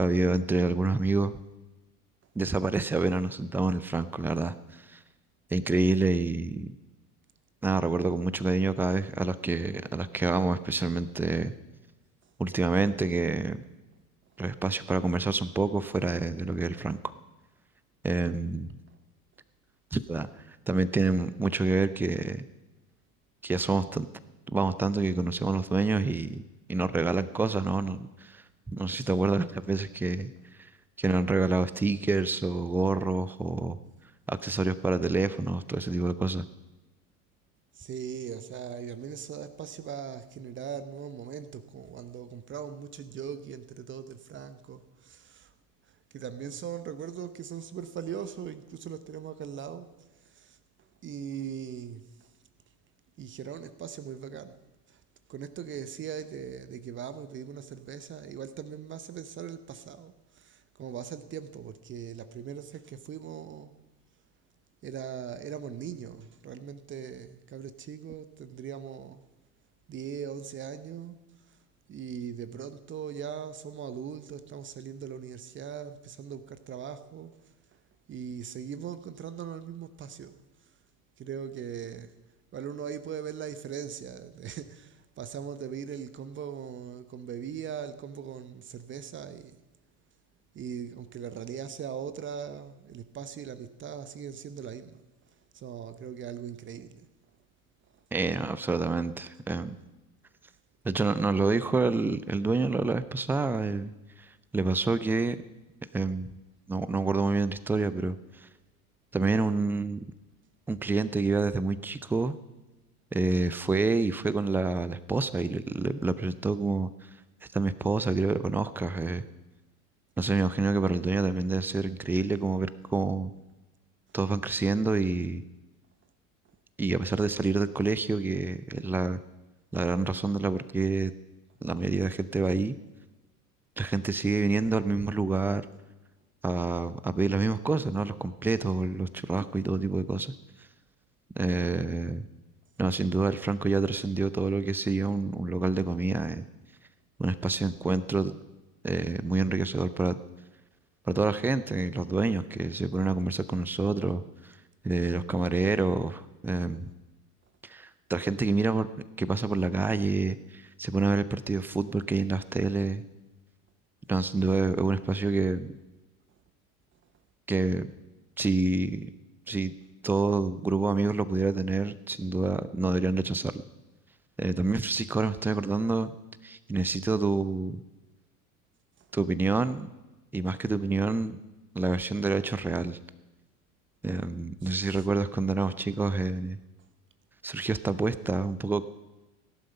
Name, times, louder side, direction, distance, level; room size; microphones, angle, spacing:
voice 1, 0.0-1.3 2.4-5.0 5.5-6.7 7.6-11.5 12.4-13.6 14.4-17.0 18.0-18.7 19.9-20.3 20.7-22.5 23.4-24.1 24.5-26.4 26.7-30.3 31.0-33.8 34.3-36.4 98.1-99.8 100.8-103.9 104.5-105.4 105.9-106.3 106.7-108.2 109.1-110.0 110.7-112.4 113.1-116.9 117.5-119.3 120.2-123.3 124.1-125.4 126.8-129.2 129.7-131.1 131.6-132.8 133.8-135.6 136.4-140.3 141.4-142.2 142.8-146.4 147.2-148.4 148.8-150.2 151.1-154.2 154.8-156.9 157.6-158.9 159.2-163.0 164.1-165.8 167.5-167.9 168.4-169.1 169.5-169.7 170.0-173.6 174.4-176.1 176.4-177.8 179.1-179.9 180.3-181.4 181.7-183.0 184.0-186.6 187.4-188.8, right 3 dB, 5° right, 0.4 m, -27 dB
voice 2, 37.7-45.5 46.1-49.9 50.2-52.3 53.2-54.6 54.9-55.0 55.3-63.7 64.8-69.2 69.9-71.2 71.5-71.6 71.9-77.4 78.1-80.4 81.2-82.1 82.5-89.6 90.5-95.0 95.5-97.1 129.7-129.8 179.0-179.1 184.6-185.0, right 8 dB, 25° right, 0.9 m, -40 dB
17.0 x 11.5 x 5.5 m
figure-of-eight pair, 75°, 44 cm